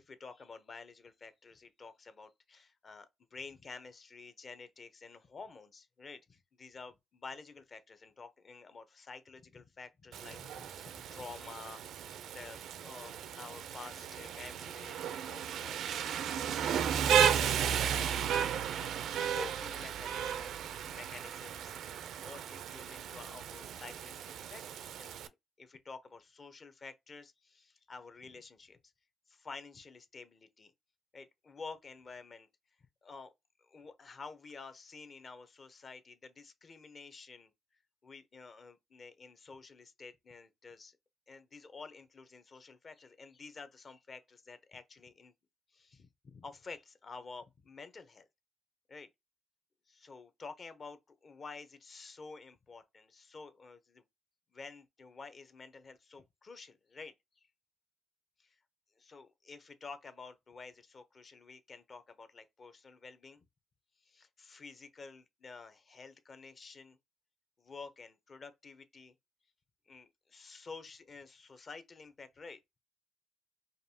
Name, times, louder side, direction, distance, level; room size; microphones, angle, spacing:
voice 1, 0.0-15.8 16.1-19.0 19.3-25.3 25.6-28.8 29.3-30.7 31.1-32.5 33.0-33.3 33.6-37.5 38.0-41.0 41.3-45.3 45.7-48.3 48.9-49.1 49.9-54.0 54.5-57.1 57.4-57.5 58.4-58.6 59.0-63.4 64.0-67.0 67.6-69.1 69.9-72.6, left 4 dB, 40° left, 0.7 m, -50 dB
Rain, 10.1-25.3, right 8 dB, 75° right, 0.4 m, -34 dB
5.2 x 2.5 x 2.7 m
cardioid pair, 90°, 0 cm